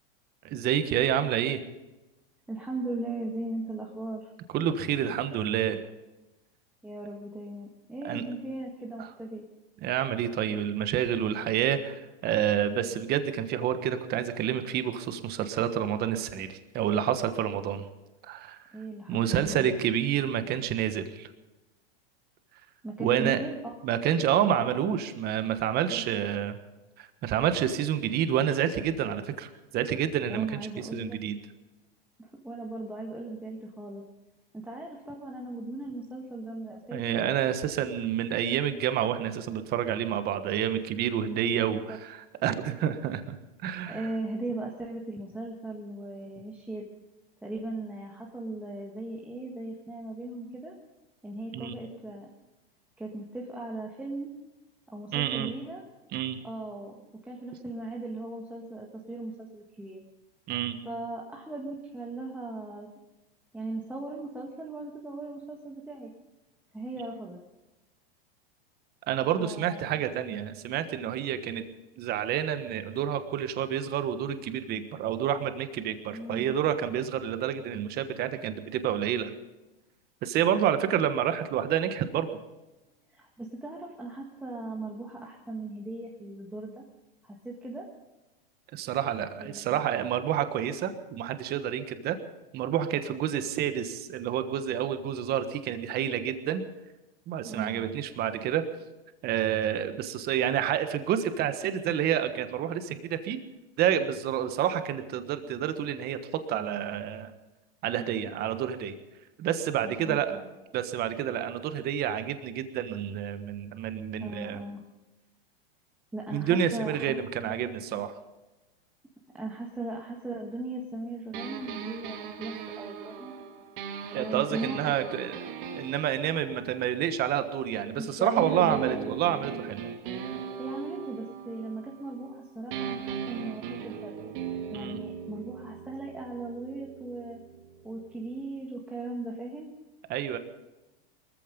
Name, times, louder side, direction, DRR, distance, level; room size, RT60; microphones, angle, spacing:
voice 1, 0.4-1.6 4.5-5.8 8.0-8.2 9.0-9.1 9.8-17.8 18.3-18.6 19.1-21.3 23.0-23.4 23.8-26.6 27.0-30.5 30.9-31.4 36.9-43.4 43.6-44.1 51.5-51.8 55.1-55.5 56.1-56.4 60.5-60.8 69.1-71.6 72.0-79.3 80.2-82.3 88.7-92.2 92.5-96.6 97.3-98.6 99.2-103.4 103.8-106.2 106.5-107.3 107.8-109.0 109.4-110.4 110.7-114.6 116.3-118.1 124.1-125.4 125.8-129.8 134.7-135.0 140.1-140.4, right 10 dB, 30° right, 10 dB, 1.4 m, -28 dB
voice 2, 2.5-4.3 6.8-9.4 18.7-19.7 22.8-23.7 25.9-26.3 30.3-31.2 32.2-34.0 34.5-37.3 41.4-42.0 43.9-46.8 47.4-50.7 51.2-52.3 53.0-54.3 54.9-55.8 56.4-60.0 60.8-62.9 63.5-66.1 66.7-67.4 69.4-70.0 76.1-76.5 83.1-86.8 87.2-87.9 89.4-89.8 97.4-97.9 107.9-108.1 109.8-110.4 114.2-114.8 116.1-117.2 119.3-123.3 124.2-124.9 127.9-129.1 130.5-134.1 134.7-137.4 137.8-139.7, right 2 dB, 5° right, -2 dB, 1.6 m, -38 dB
sound 1, 121.3-127.9 128.4-132.4 132.7-138.4, right 8 dB, 55° right, 1.8 m, -39 dB
19.0 x 14.5 x 5.3 m, 1.0 s
supercardioid pair, 140°, 30 cm